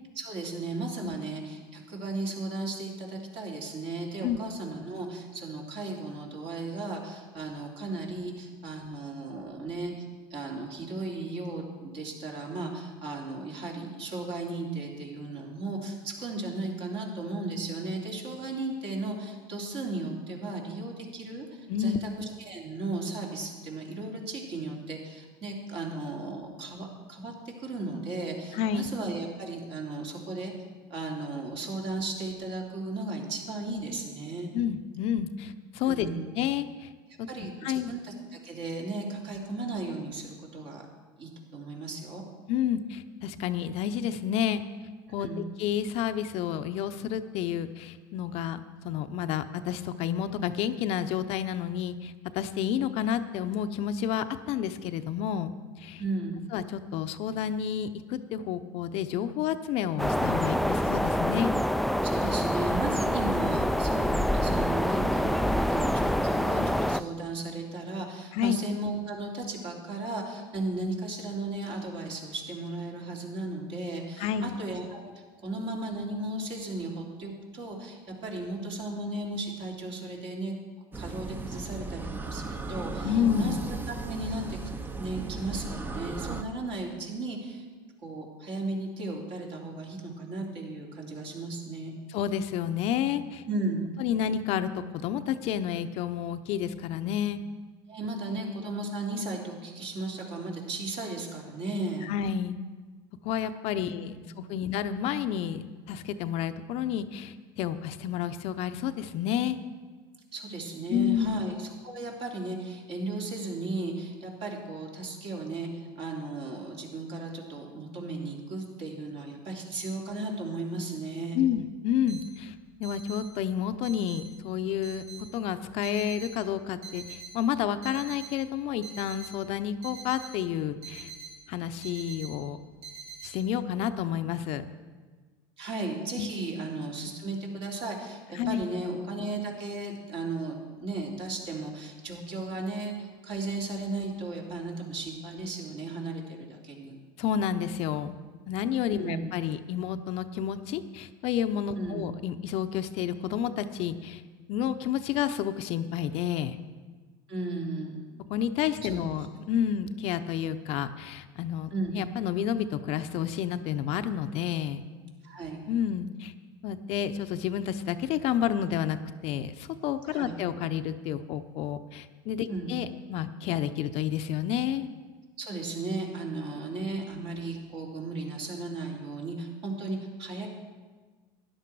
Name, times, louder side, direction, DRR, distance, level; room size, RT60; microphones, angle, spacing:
voice 1, 0.1-30.5 30.9-34.5 35.8-36.3 37.3-40.9 41.2-42.2 45.2-45.4 56.0-56.4 62.0-75.0 75.4-80.5 80.9-84.6 85.0-87.6 88.0-91.9 93.4-93.9 97.9-102.1 103.7-103.8 104.1-104.2 110.3-121.4 135.6-147.0 149.0-149.3 151.7-152.1 157.3-158.0 158.9-159.0 161.7-162.0 165.2-165.6 170.1-170.4 172.5-172.7 175.4-180.5, right 2 dB, 50° right, -1 dB, 2.9 m, -35 dB
voice 2, 21.7-22.0 28.5-28.9 34.5-36.1 36.3-36.9 37.2-37.9 42.5-44.6 45.1-45.3 45.6-55.5 55.8-56.0 56.5-61.5 68.3-68.6 74.2-74.6 83.0-83.6 92.1-93.4 94.0-97.4 102.0-102.6 103.2-109.6 110.9-111.4 121.3-122.5 122.8-125.0 125.3-131.1 131.5-132.6 133.2-134.7 136.2-136.3 138.3-138.6 147.2-148.1 148.5-154.2 154.5-156.6 158.3-164.8 165.7-166.3 166.6-174.9, left 9 dB, 60° left, 10 dB, 0.6 m, -30 dB
sound 1, 60.0-67.0, equal, ahead, 0.3 m, -26 dB
sound 2, 80.9-86.4, right 3 dB, 15° right, 0.7 m, -36 dB
sound 3, 122.1-133.3, right 6 dB, 80° right, 3.7 m, -45 dB
12.5 x 10.5 x 4.7 m, 1.4 s
supercardioid pair, 100°, 12 cm